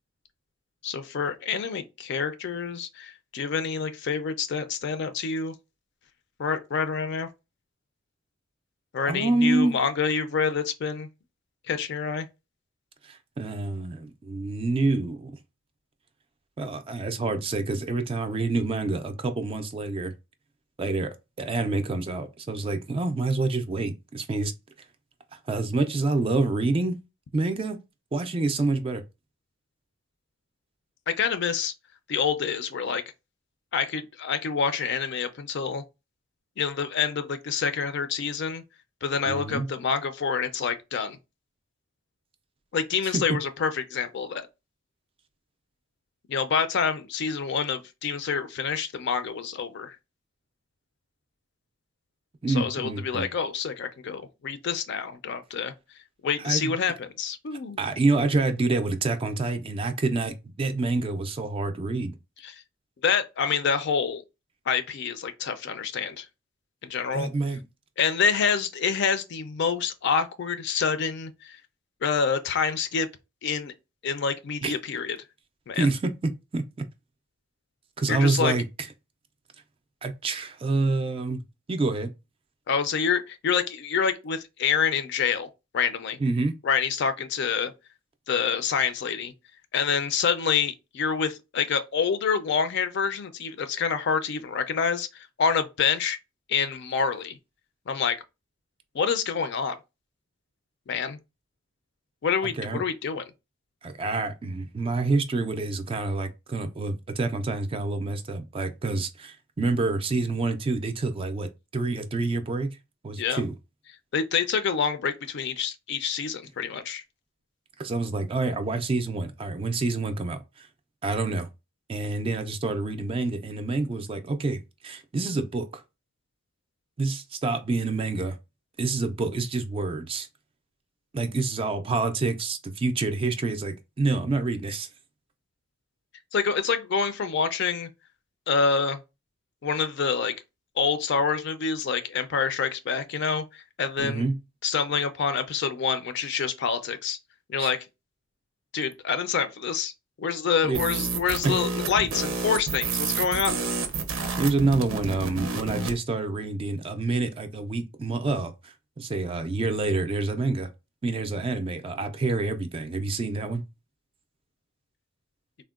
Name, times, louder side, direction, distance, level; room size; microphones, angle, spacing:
voice 1, 0.8-5.5 6.4-7.3 8.9-11.1 11.7-12.3 31.1-31.7 32.1-33.0 33.7-35.8 36.6-38.6 39.0-41.2 42.7-44.5 46.3-50.0 52.5-55.7 56.2-57.8 62.4-62.6 63.0-64.2 64.7-66.3 66.8-67.3 68.0-71.6 72.0-73.1 73.4-73.7 74.0-75.2 75.7-75.9 78.1-78.5 82.7-85.5 85.7-86.2 86.6-87.7 88.3-89.3 89.7-96.2 96.5-97.4 97.9-98.2 98.9-99.8 100.9-101.2 102.2-103.2 113.2-113.4 114.1-117.0 136.3-137.9 138.5-139.0 139.6-140.3 140.8-144.3 144.6-147.2 147.5-147.8 148.7-149.9 150.2-153.6, left 6 dB, 60° left, 0.4 m, -27 dB
voice 2, 9.1-9.7 13.0-15.4 16.6-20.1 20.8-21.1 21.4-24.5 25.5-27.0 27.3-27.8 28.1-29.0 39.3-39.7 43.0-43.2 52.4-53.3 56.4-56.7 57.8-62.1 67.1-67.6 74.6-74.7 75.7-76.9 78.0-78.7 80.0-81.4 81.7-82.1 86.2-86.5 102.4-102.8 103.8-112.8 113.0-113.5 117.8-120.7 121.0-121.5 121.9-125.8 127.0-128.4 128.8-130.3 131.1-134.9 144.0-144.4 147.6-147.7 150.6-150.8 151.4-151.5 154.4-160.7 161.0-163.6, right 3 dB, 25° right, 0.3 m, -27 dB
sound 1, 150.7-156.0, right 4 dB, 80° right, 0.5 m, -30 dB
3.5 x 2.1 x 2.3 m
head